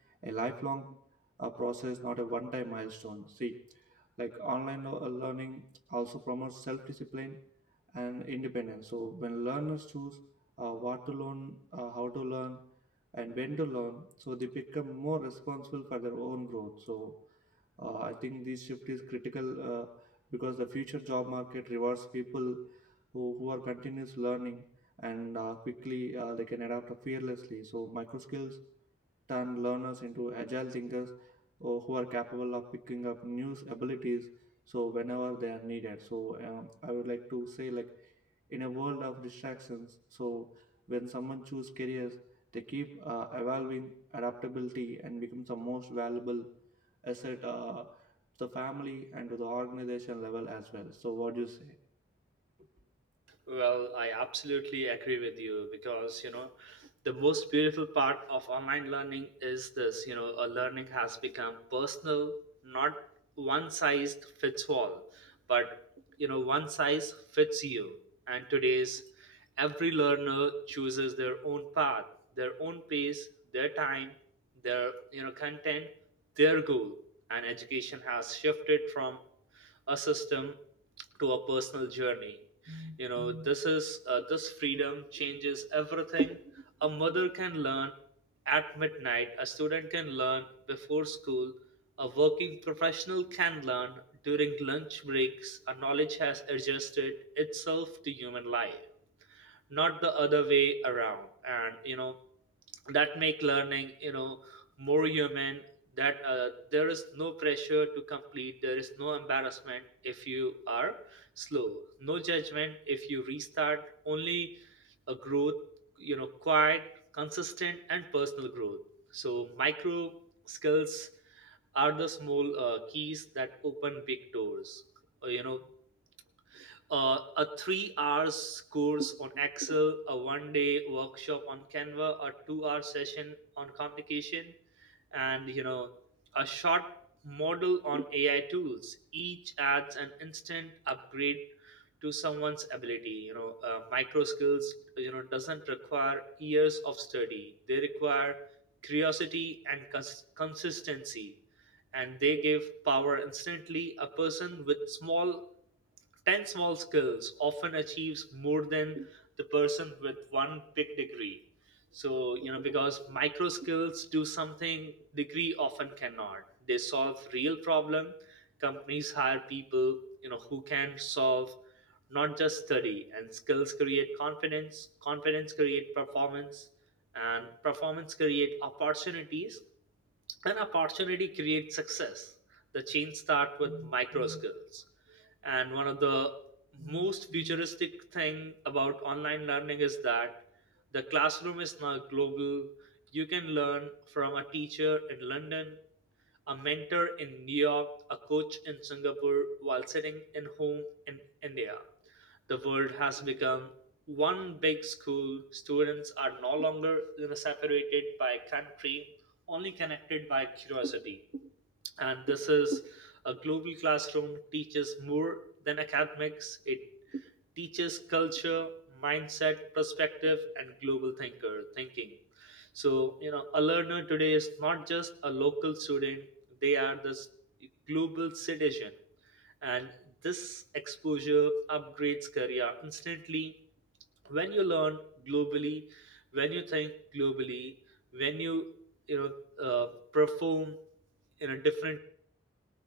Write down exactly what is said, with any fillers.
a lifelong uh, process, not a one-time milestone. See, like online uh, learning also promotes self-discipline and independence. So when learners choose uh, what to learn, uh, how to learn, and when to learn, so they become more responsible for their own growth. So uh, I think this shift is critical uh, because the future job market rewards people who, who are continuous learning, and uh, quickly uh, they can adapt fearlessly. So micro skills turn learners into agile thinkers uh, who are capable of picking up new abilities so whenever they are needed. So um, I would like to say, like, in a world of distractions, so when someone choose careers, they keep uh, evolving adaptability and becomes the most valuable asset uh, to the family and to the organization level as well. So what do you say? Well, I absolutely agree with you because, you know, the most beautiful part of online learning is this, you know, a learning has become personal, not one size fits all, but, you know, one size fits you. And today's every learner chooses their own path, their own pace, their time, their, you know, content, their goal. And education has shifted from a system to a personal journey. You know, this is uh, this freedom changes everything. A mother can learn at midnight, a student can learn before school, a working professional can learn during lunch breaks. A knowledge has adjusted itself to human life, not the other way around. And you know, that make learning, you know, more human. That uh, there is no pressure to complete, there is no embarrassment if you are slow, no judgment if you restart, only a growth, you know, quiet, consistent, and personal growth. So micro skills are the small uh, keys that open big doors. Uh, you know, uh, a three hours course on Excel, a one day workshop on Canva, a two hour session on communication, and you know, a short model on A I tools. Each adds an instant upgrade to someone's ability. You know, uh, micro skills, you know, doesn't require years of study. They require curiosity and cons- consistency, and they give power instantly. A person with small ten small skills often achieves more than the person with one big degree. So, you know, because micro skills do something degree often cannot. They solve real problem. Companies hire people, you know, who can solve, not just study. And skills create confidence. Confidence create performance. And performance create opportunities, an opportunity creates success. The change start with micro skills. And one of the most futuristic thing about online learning is that the classroom is now global. You can learn from a teacher in London, a mentor in New York, a coach in Singapore while sitting in home in India. The world has become one big school. Students are no longer, you know, separated by country, only connected by curiosity. And this is a global classroom teaches more than academics. It teaches culture, mindset, perspective, and global thinker thinking. So, you know, a learner today is not just a local student, they are this global citizen. And this exposure upgrades career instantly. When you learn globally, when you think globally, when you, you know, uh, perform in a different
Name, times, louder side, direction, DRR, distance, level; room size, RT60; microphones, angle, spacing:
voice 1, 0.2-0.9 1.4-3.6 3.9-5.6 5.9-7.4 7.9-10.2 10.6-12.6 13.1-17.1 17.8-22.6 23.1-24.6 25.0-28.6 29.3-31.3 31.6-34.3 34.7-37.9 38.5-40.5 40.9-42.2 42.5-46.5 47.0-48.0 48.4-51.7, right 1 dB, 40° right, 3 dB, 1.0 m, -37 dB
voice 2, 53.5-62.4 62.6-63.0 63.4-65.7 66.2-67.9 68.3-69.0 69.6-72.1 72.4-73.3 73.5-74.1 74.6-75.9 76.4-77.0 77.3-79.2 79.6-80.6 81.2-82.4 82.7-86.4 86.8-87.9 88.5-91.5 92.0-98.9 99.4-102.2 102.9-105.6 106.0-114.5 115.1-115.6 116.0-116.9 117.2-118.8 119.1-120.1 120.5-121.1 121.4-124.8 125.2-125.6 126.5-134.5 135.1-135.9 136.3-136.9 137.2-141.4 141.7-148.4 148.8-151.3 151.9-155.4 156.3-159.1 159.4-161.4 161.9-166.4 166.7-168.1 168.6-171.5 172.1-176.6 177.1-179.6 180.4-182.3 182.7-184.8 185.4-186.4 186.7-190.3 190.9-192.7 193.1-195.8 196.5-201.8 202.5-203.7 204.1-209.1 209.5-211.5 212.0-216.8 217.1-217.2 217.6-222.1 222.4-226.3 226.6-227.3 227.9-228.9 229.6-229.9 230.2-233.5 234.2-237.7 238.1-238.7 239.1-240.8 241.4-242.0, right 3 dB, 85° right, 7 dB, 1.1 m, -32 dB
27.0 x 20.0 x 2.4 m, 0.68 s
head